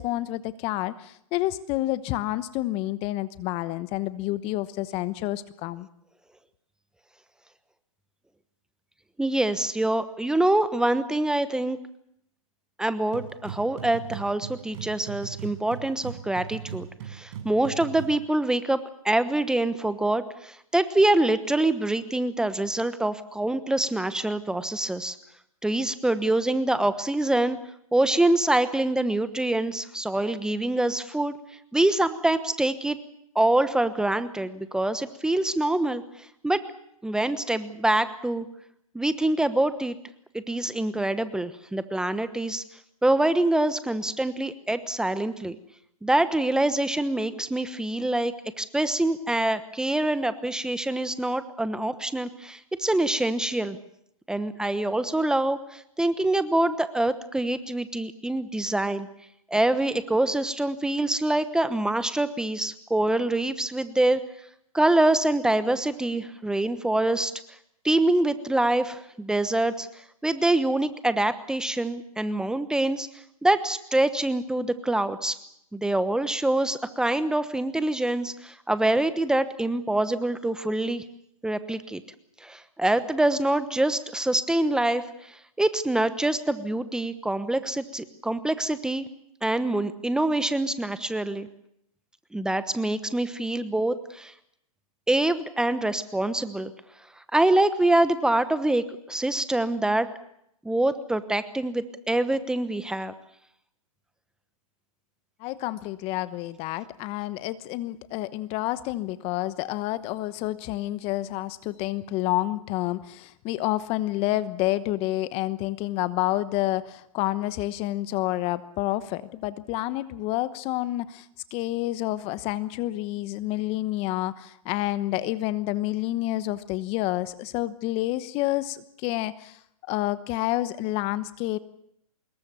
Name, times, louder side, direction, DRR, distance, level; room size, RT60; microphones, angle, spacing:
voice 1, 0.0-5.9 105.4-129.6 129.9-131.6, left 16 dB, 30° left, 14 dB, 1.0 m, -29 dB
voice 2, 9.2-11.8 12.8-25.2 25.6-27.6 27.9-31.3 31.7-33.0 33.3-36.6 37.0-38.5 38.9-39.9 40.3-42.6 43.0-45.6 46.0-53.8 54.3-59.1 59.5-64.2 64.7-67.6 67.8-73.1 73.4-75.4 75.7-81.0 81.4-82.0 82.4-89.1 89.4-91.5 92.3-94.3 95.1-96.7 97.3-100.1 100.6-103.1, right 1 dB, 5° right, 12 dB, 1.1 m, -25 dB
sound 1, 13.1-18.2, right 9 dB, 50° right, 7.5 m, -39 dB
25.5 x 21.5 x 7.0 m, 0.74 s
hypercardioid pair, 130°, 19 cm